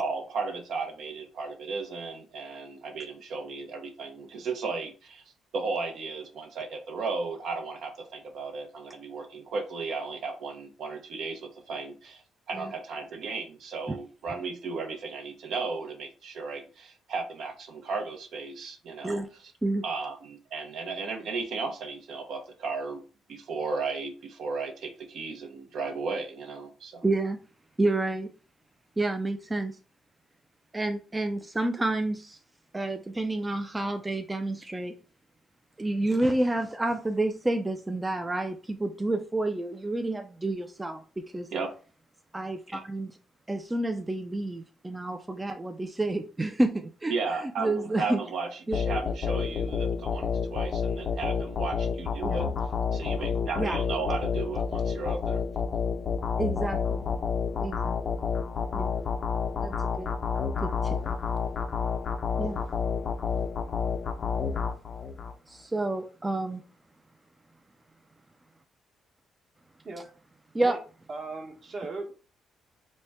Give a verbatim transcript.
all part of it's automated, part of it isn't, and I made him show me everything because it's like the whole idea is once I hit the road, I don't want to have to think about it. I'm going to be working quickly. I only have one one or two days with the thing. I don't have time for games, so run me through everything I need to know to make sure I have the maximum cargo space, you know, mm-hmm. um, and, and and anything else I need to know about the car before I before I take the keys and drive away, you know. So yeah, you're right. Yeah, makes sense. And and sometimes, uh, depending on how they demonstrate, you, you really have to, after they say this and that, right? People do it for you. You really have to do yourself because. Yep. I find as soon as they leave, and I'll forget what they say. Yeah, have them, have them watch, have them show you them going twice, and then have them watch you do it, so you make now yeah. you'll know how to do it once you're out there. Exactly, exactly. Yeah, that's a good, good tip. Yeah. So, um. Yeah. Yeah. Um. So.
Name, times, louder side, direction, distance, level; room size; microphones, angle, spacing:
voice 1, 0.0-5.2 5.5-19.5 19.8-23.0 23.3-27.0 41.5-41.7 47.1-52.5 52.9-55.4, right 4 dB, 70° right, 0.7 m, -35 dB
voice 2, 27.0-27.4 27.8-28.3 29.0-29.8 30.7-32.4 32.7-34.9 35.8-41.0 41.3-41.5 42.3-43.2 43.5-47.1 47.6-48.2 48.7-48.8 52.2-52.4 53.6-53.8 56.4-57.0 57.6-58.0 58.7-58.9 59.6-60.1 60.6-61.0 62.4-62.6 65.5-66.6 70.5-70.8, right 2 dB, 15° right, 0.4 m, -29 dB
sound 1, 48.7-65.3, left 6 dB, 45° left, 0.4 m, -29 dB
voice 3, 71.1-72.1, right 3 dB, 50° right, 1.1 m, -37 dB
4.1 x 2.1 x 3.4 m
cardioid pair, 90°, 0 cm